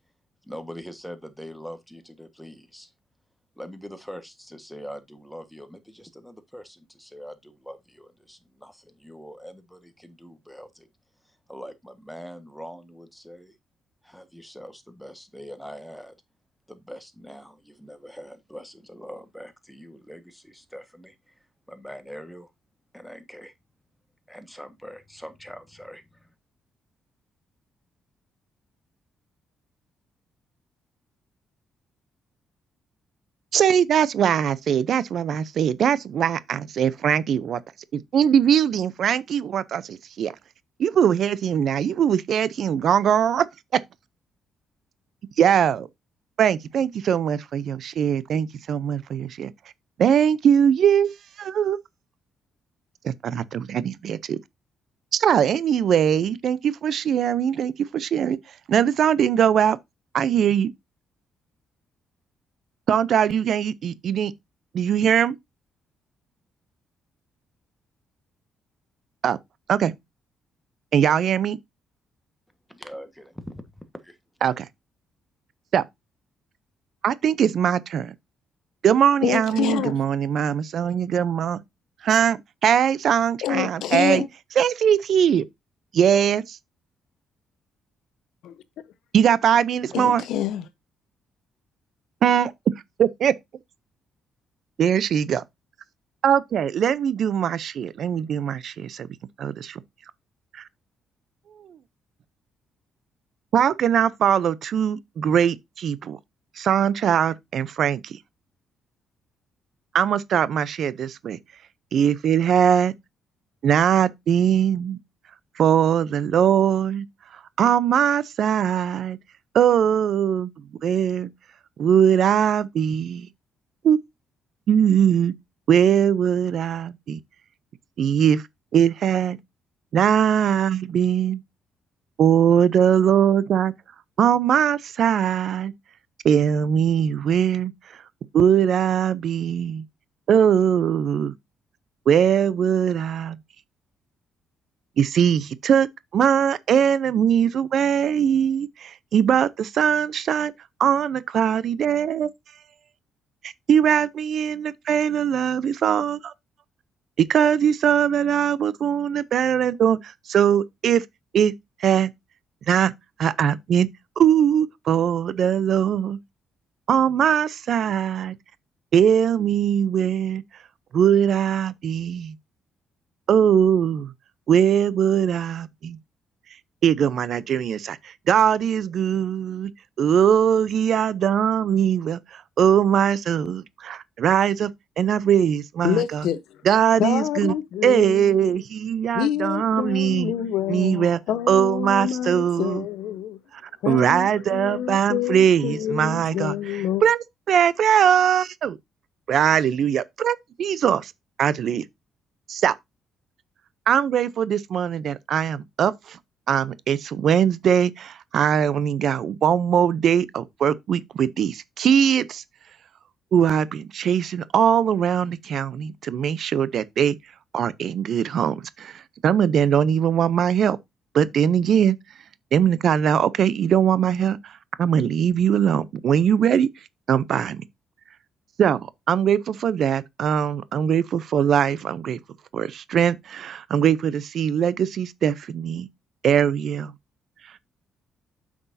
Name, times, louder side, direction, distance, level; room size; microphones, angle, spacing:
voice 1, 0.4-2.9 3.6-10.9 11.2-13.6 14.0-16.2 16.7-21.4 21.7-22.5 22.9-23.5 24.3-26.3 72.7-74.5, equal, ahead, 1.4 m, -43 dB
voice 2, 33.5-37.6 37.9-40.3 40.8-43.5 45.4-45.9 46.4-49.5 50.0-51.1 51.4-51.8 53.0-54.4 55.1-58.4 58.7-59.8 60.1-60.7 62.9-64.3 64.7-65.4 69.2-69.4 69.7-69.9 70.9-71.6 74.4-74.6 75.7-75.8 77.0-78.1 78.8-81.6 82.0-84.2 84.6-85.4 85.9-86.6 89.1-90.2 92.2-92.5 93.0-93.3 94.8-95.4 96.2-99.1 99.4-99.8 103.5-106.2 106.6-108.2 109.9-111.4 111.9-112.9 113.6-115.0 115.6-117.0 117.6-119.2 119.5-120.5 120.8-121.3 121.8-123.3 123.8-124.0 124.7-125.3 125.7-127.2 128.0-128.4 128.7-129.4 129.9-131.4 132.2-133.7 134.2-135.7 136.2-137.7 138.3-139.8 140.3-141.3 142.1-143.4 145.0-145.9 146.1-150.5 150.8-152.3 153.4-156.3 157.2-161.0 161.3-161.5 161.8-162.1 162.7-162.9 163.2-163.9 164.2-166.2 166.9-168.3 168.9-170.4 170.9-172.3 173.3-174.1 174.5-176.0 176.8-179.7 180.0-184.7 185.0-186.2 186.6-187.5 187.8-190.3 190.7-191.2 191.5-192.8 193.9-198.8 199.3-201.1 201.4-201.8 202.5-202.7 203.9-206.2 206.5-212.4 213.3-217.2 217.5-220.8 221.1-222.0 222.5-224.4 224.8-226.7 227.1-227.6 228.6-232.2 232.5-235.9 236.2-236.9, right 8 dB, 65° right, 0.5 m, -21 dB
voice 3, 79.2-80.0 83.4-84.3 88.4-88.6 89.9-90.6 185.8-186.4 187.0-188.4 189.1-193.4 193.8-197.0, left 10 dB, 80° left, 0.7 m, -27 dB
8.0 x 6.0 x 2.6 m
cardioid pair, 90°, 0 cm